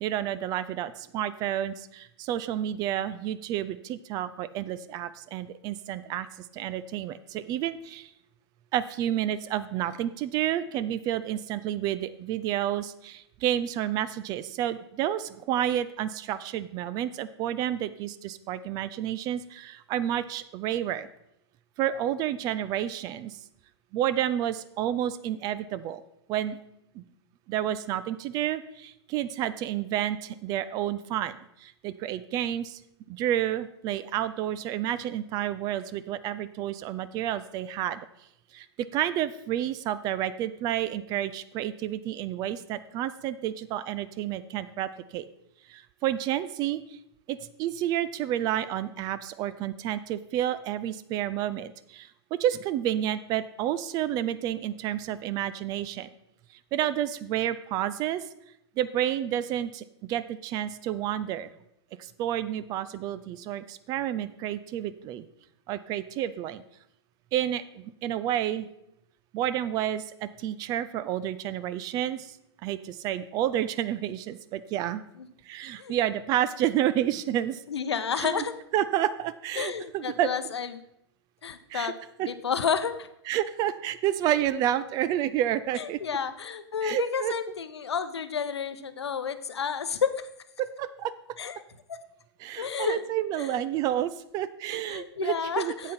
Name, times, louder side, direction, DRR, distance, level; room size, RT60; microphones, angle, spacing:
voice 1, 0.0-6.3 6.5-8.1 8.7-21.1 21.8-23.4 23.9-26.0 26.3-26.6 27.0-27.1 27.5-32.8 33.1-38.0 38.5-38.7 38.9-45.3 45.7-47.0 47.3-56.1 56.7-58.2 58.8-61.5 62.0-65.3 65.7-66.6 67.3-68.7 69.3-72.3 72.6-75.0 75.5-77.6 78.1-78.4 78.7-80.3 81.7-81.9 82.2-82.3 83.3-86.0 86.8-87.3 90.6-91.1 92.4-95.9, right 11 dB, 25° right, 15 dB, 0.4 m, -30 dB
voice 2, 77.7-78.5 79.6-80.8 81.4-81.9 82.3-83.1 85.8-90.2 91.4-91.6 91.9-92.0 92.6-93.1 93.4-93.6 94.7-95.9, left 7 dB, 70° left, 12 dB, 0.7 m, -31 dB
8.2 x 8.0 x 4.2 m, 0.78 s
figure-of-eight pair, 105°, 14 cm